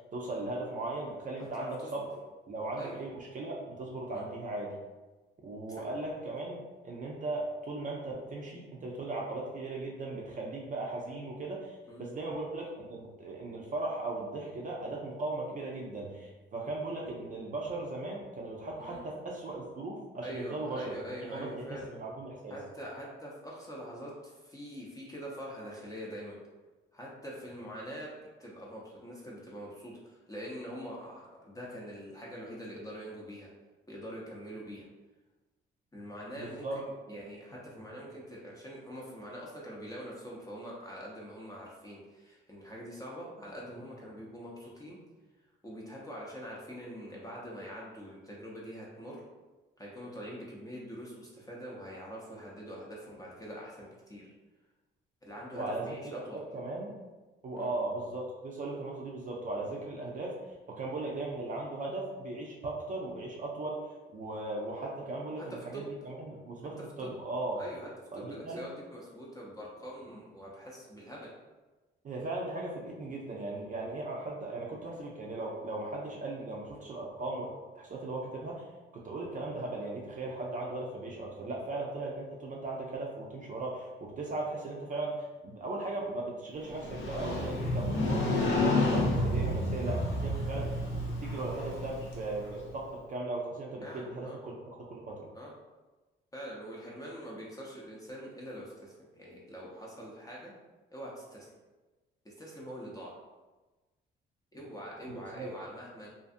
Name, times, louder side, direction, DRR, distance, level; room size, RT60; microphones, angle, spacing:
voice 1, 0.1-2.1 2.5-4.7 5.4-22.6 36.4-36.8 55.5-56.9 57.4-60.3 60.7-63.8 64.1-67.6 68.1-68.7 72.0-78.6 78.9-90.8 91.2-94.6 94.9-95.3 105.1-105.5, right 2 dB, 40° right, -2 dB, 0.4 m, -37 dB
voice 2, 1.6-2.1 2.8-3.0 4.1-4.2 5.8-6.0 11.9-12.0 18.8-19.0 20.2-21.9 22.5-26.4 26.9-28.1 28.4-33.5 33.9-34.9 35.9-45.0 45.6-49.2 49.8-54.3 55.2-56.4 57.6-57.7 65.4-65.9 67.0-67.2 67.6-71.3 90.3-90.5 93.8-94.4 95.3-95.5 96.3-100.5 100.9-101.6 102.2-103.1 104.5-106.1, equal, 15° left, -4 dB, 0.6 m, -44 dB
Motorcycle, 86.7-92.6, left 2 dB, 65° left, 0.6 m, -30 dB
2.5 x 2.5 x 2.5 m, 1.2 s
cardioid pair, 90°, 20 cm